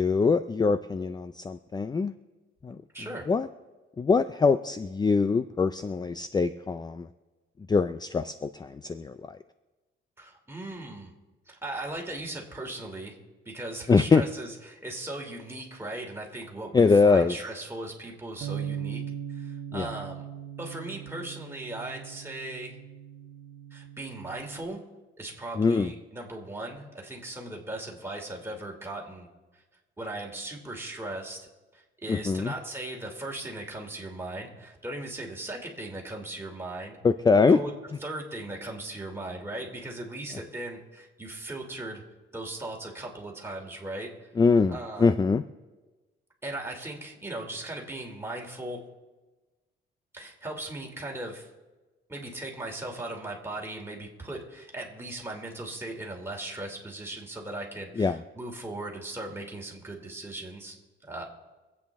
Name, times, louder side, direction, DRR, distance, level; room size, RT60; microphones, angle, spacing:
voice 1, 0.0-2.1 2.6-2.8 3.3-3.5 4.0-7.1 7.7-9.4 13.9-14.3 16.7-17.4 19.7-19.9 25.5-25.9 32.1-32.5 37.0-37.6 44.4-45.4 58.0-58.2, left 4 dB, 20° left, 12 dB, 0.4 m, -23 dB
voice 2, 2.9-3.3 10.2-11.1 11.5-13.2 13.4-19.0 19.3-20.2 20.6-22.8 23.7-24.8 25.2-29.3 30.0-31.4 31.7-37.0 37.5-37.7 38.0-42.0 42.3-44.3 44.7-45.1 46.4-48.8 50.1-51.5 52.1-60.8 61.1-61.2, right 2 dB, 10° right, 0 dB, 2.9 m, -38 dB
Bass guitar, 18.4-24.7, right 9 dB, 70° right, 0.8 m, -39 dB
25.0 x 8.4 x 3.6 m, 1.2 s
cardioid pair, 90°, 20 cm